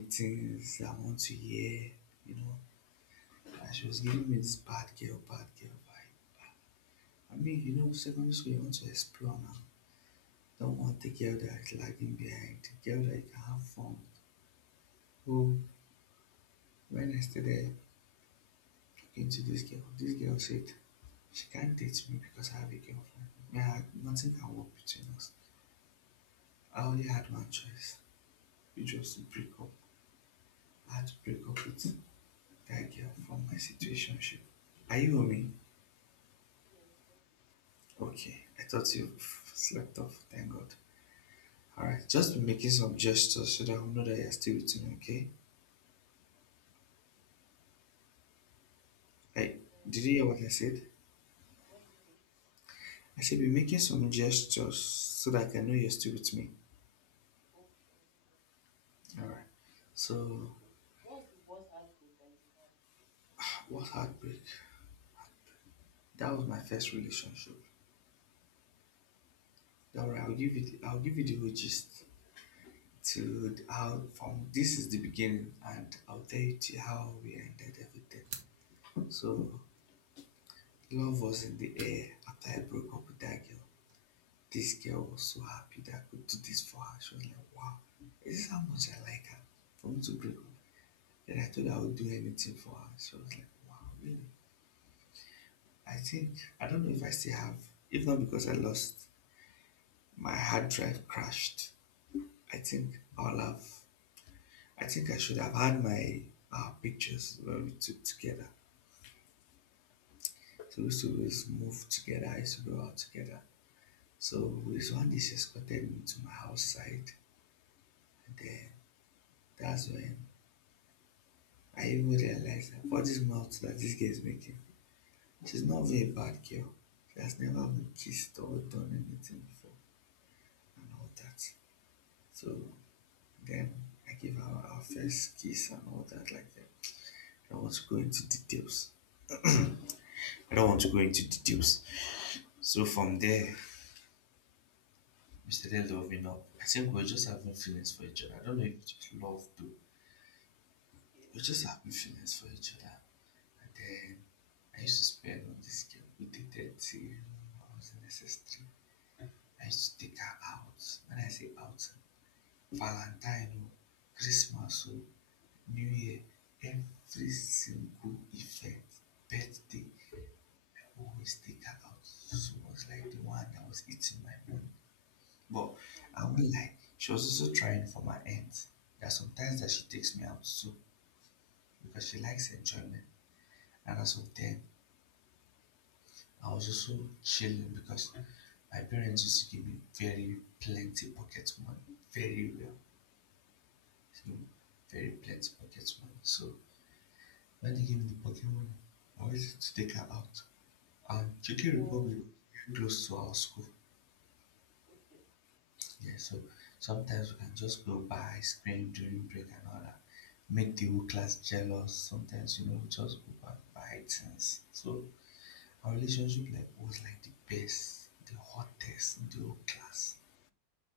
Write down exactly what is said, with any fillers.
things I want to hear, you know. And she was giving me this bad girl, bad girl vibe. I mean, you know, secondary school, you want to explore now. Don't want the girl that is lagging behind, the girl that you can have fun. Oh, when I started talking to this girl, this girl said she can't date me because I have a girlfriend. I had, nothing can work between us. I only had one choice, which was to break up. I had to break up with that girl from my situationship. Are you with me? Okay, I thought you slept off. Thank God. Alright, just be making some gestures so that I know that you're still with me, okay? I did you hear what I said? I said be making some gestures so that I can know you're still with me. Alright. So what heartbreak? That was my first relationship. Alright, I'll give you the, I'll give you the whole gist to the- how from this is the beginning and I'll tell you to how we ended everything. So love was in the air after I broke up with that girl. This girl was so happy that I could do this for her. She was like, wow, this is how much I like her for me to break up. Then I thought I would do anything for her. She was like, wow, really? I think, I don't know if I still have, if not because I lost, my hard drive crashed. I think I'll have, I think I should have had my uh, pictures when we took together. So we used to always move together, I used to go out together. So this one day she escorted me to my house side, and then that's when I even realized that what this mouth that this girl is making, she's not even a bad girl. She has never been kissed or done anything before and all that. So then I gave her our first kiss and all that. Like that. I don't want to go into details. I don't want to go into details. So from there, we started loving up. I think we we're just having feelings for each other. I don't know if it's love too. We are just having feelings for each other. And then I used to spend on this girl. We dated till I was in S S three. I used to take her out. When I say out, Valentine, oh, Christmas, oh, New Year, every single event, birthday, I always take her out. She was like the one that was eating my money. But I won't lie, she was also trying for my end. There are sometimes that she takes me out too because she likes enjoyment. And as of then, I was also chilling because my parents used to give me very plenty pocket money, very well, so very plenty pocket money. So when they gave me the pocket money, I always used to take her out. And Chicken Republic was very close to our school. Yeah, so sometimes we can just go buy ice cream during break and all that. Make the whole class jealous. Sometimes, you know, we just go buy, buy things. So our relationship like was like the best, the hottest in the whole class.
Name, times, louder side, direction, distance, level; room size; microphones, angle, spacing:
voice 1, 0.0-1.9 2.3-2.6 3.5-5.4 6.0-6.1 7.3-9.5 10.6-12.6 12.8-14.0 15.3-15.6 16.9-17.7 19.2-20.7 21.3-23.0 23.5-25.3 26.7-27.9 28.8-29.7 30.9-32.0 32.7-34.4 34.9-35.5 38.0-40.7 41.8-45.3 49.4-49.6 49.9-50.8 52.7-56.5 59.1-59.4 60.0-60.5 63.4-64.6 66.2-67.5 69.9-72.0 73.0-77.9 78.1-78.2 79.0-79.5 80.9-82.1 82.4-83.4 84.5-87.3 87.6-87.7 88.3-89.3 89.8-90.4 91.3-93.4 94.0-94.2 95.2-95.3 95.9-97.6 97.9-98.9 100.2-101.7 102.1-102.9 103.2-103.6 104.8-106.2 106.5-108.5 110.8-113.4 114.2-117.0 118.4-118.6 119.6-120.2 121.8-124.6 125.4-126.7 127.2-129.4 131.0-131.1 131.4-131.5 132.4-132.7 133.4-136.4 136.8-138.9 139.3-143.9 145.5-148.7 149.0-149.7 151.3-153.0 153.8-154.1 154.7-155.8 156.2-157.2 158.1-158.6 159.6-161.9 162.7-163.7 164.2-165.0 165.7-166.2 166.6-168.8 169.3-169.9 171.0-171.3 171.6-171.8 172.1-174.7 175.5-176.7 177.0-178.6 179.0-180.7 181.9-183.0 183.9-184.6 186.4-188.2 188.7-191.8 192.1-192.7 194.3-194.4 194.9-195.5 195.8-196.0 196.2-196.5 197.6-198.7 199.2-200.4 201.1-202.2 202.5-203.7 205.8-206.5 206.8-209.9 210.5-215.1 215.4-217.1 217.5-218.0 218.5-220.1, left 10 dB, 70° left, 0.6 m, -36 dB
voice 2, 36.7-37.4 49.7-50.1 51.7-52.2 57.5-58.4 60.6-60.7 61.0-62.7 70.3-70.5 148.3-148.5 151.1-151.3 170.1-170.2 175.9-176.1 193.1-193.2 201.7-202.2 204.9-205.2, left 2 dB, 40° left, 2.7 m, -57 dB
sound 1, 77.6-84.0, right 5 dB, 50° right, 1.9 m, -55 dB
7.0 x 6.7 x 3.3 m
omnidirectional pair, 1.9 m